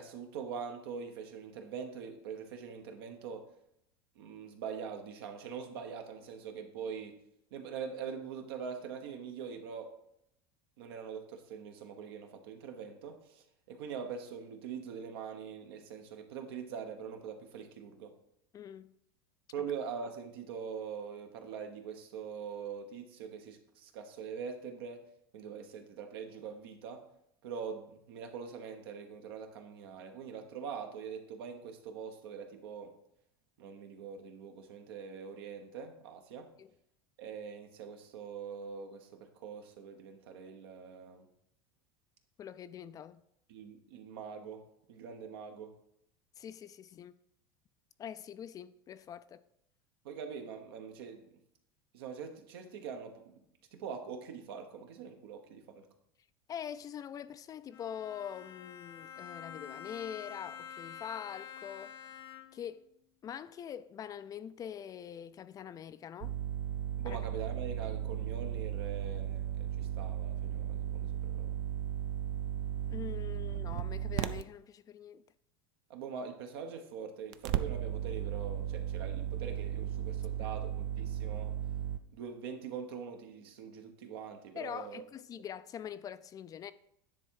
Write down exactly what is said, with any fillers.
tutto quanto, gli fecero un intervento, poi fecero un intervento mh, sbagliato, diciamo, cioè non sbagliato nel senso che poi ne, ne avrebbe potuto trovare alternative migliori, però non erano Doctor Strange, insomma, quelli che hanno fatto l'intervento, e quindi aveva perso l'utilizzo delle mani, nel senso che poteva utilizzarle, però non poteva più fare il chirurgo. Mm. Proprio ha sentito parlare di questo tizio che si scassò le vertebre, quindi doveva essere tetraplegico a vita, però miracolosamente era ritornato a camminare. Quindi l'ha trovato, gli ha detto vai in questo posto che era tipo, non mi ricordo il luogo, solamente Oriente, Asia, e inizia questo, questo percorso per diventare il, Quello che è diventato. il, il mago, il grande mago. Sì, sì, sì, sì. Eh sì, lui sì, lui è forte. Poi capì, ma, ma cioè, ci sono certi, certi che hanno tipo occhio di falco, ma che sono in culo occhio di falco? E ci sono quelle persone tipo mm, eh, la vedova nera, Occhio di Falco, che... ma anche banalmente Capitan America, no? Ah, ma Quella- Capitano America con Mjolnir eh, ci stava alla fine, non è che con le supereroi. Mm, no, a me Capitan America non piace per niente. Ah, boh, ma il personaggio è forte, il fatto che non abbia poteri però, cioè c'era il potere che è un super soldato, fortissimo, due, venti contro uno ti distrugge tutti quanti, Però è però... così grazie a manipolazioni genetiche.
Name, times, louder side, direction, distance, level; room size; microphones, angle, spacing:
voice 1, 0.0-3.5 4.1-7.2 7.5-9.9 10.8-18.1 19.5-25.1 25.3-27.1 27.4-32.9 33.6-36.5 37.2-41.3 43.5-45.8 50.0-51.2 51.9-53.4 53.7-55.9 67.0-71.5 75.9-81.6 82.1-85.0 85.3-85.4, right 6 dB, 80° right, 1.2 m, -43 dB
voice 2, 18.5-18.9 36.6-36.7 42.4-43.2 46.4-47.1 48.0-49.4 56.5-61.9 62.5-62.9 63.2-66.4 67.0-67.2 72.9-75.2 84.6-86.7, left 9 dB, 30° left, 0.3 m, -44 dB
Bowed string instrument, 57.7-62.8, left 8 dB, 85° left, 0.7 m, -48 dB
sound 1, 66.2-74.4 77.3-82.0, right 11 dB, 65° right, 0.5 m, -36 dB
9.9 x 3.7 x 4.6 m
supercardioid pair, 115°, 13 cm